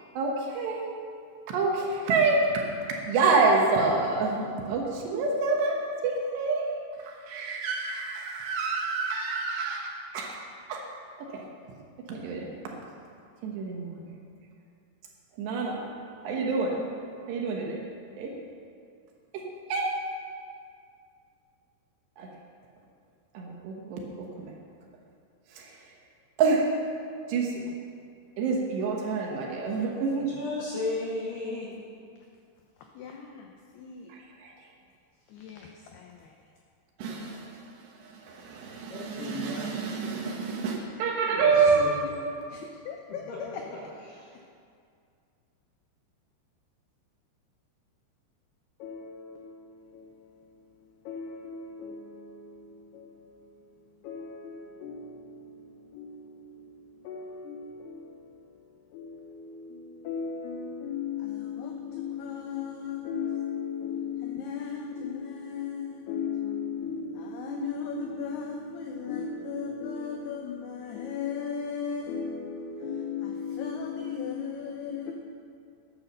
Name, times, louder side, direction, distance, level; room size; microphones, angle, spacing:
voice 1, 0.2-0.9 1.5-2.5 3.1-6.7 7.0-10.4 10.7-10.8 11.2-11.4 12.1-12.6 13.4-14.0 15.4-15.9 16.2-16.9 17.3-17.8 18.2-18.3 19.3-19.4 19.7-19.9 22.2-22.3 23.3-24.5 25.6-25.7 26.4-26.7 27.3-27.6 28.4-30.3 34.1-34.5 37.0-37.6 38.0-41.9, right 4 dB, 70° right, 3.1 m, -27 dB
voice 2, 30.2-31.7 38.9-39.7 41.3-42.2 43.1-43.8 44.1-44.4, left 2 dB, 55° left, 2.7 m, -35 dB
voice 3, 33.0-33.5 33.7-34.1 35.3-36.3 42.5-43.6 48.8-50.7 51.0-53.8 54.0-75.1, left 6 dB, 85° left, 2.3 m, -37 dB
10.5 x 9.9 x 6.6 m
omnidirectional pair, 5.6 m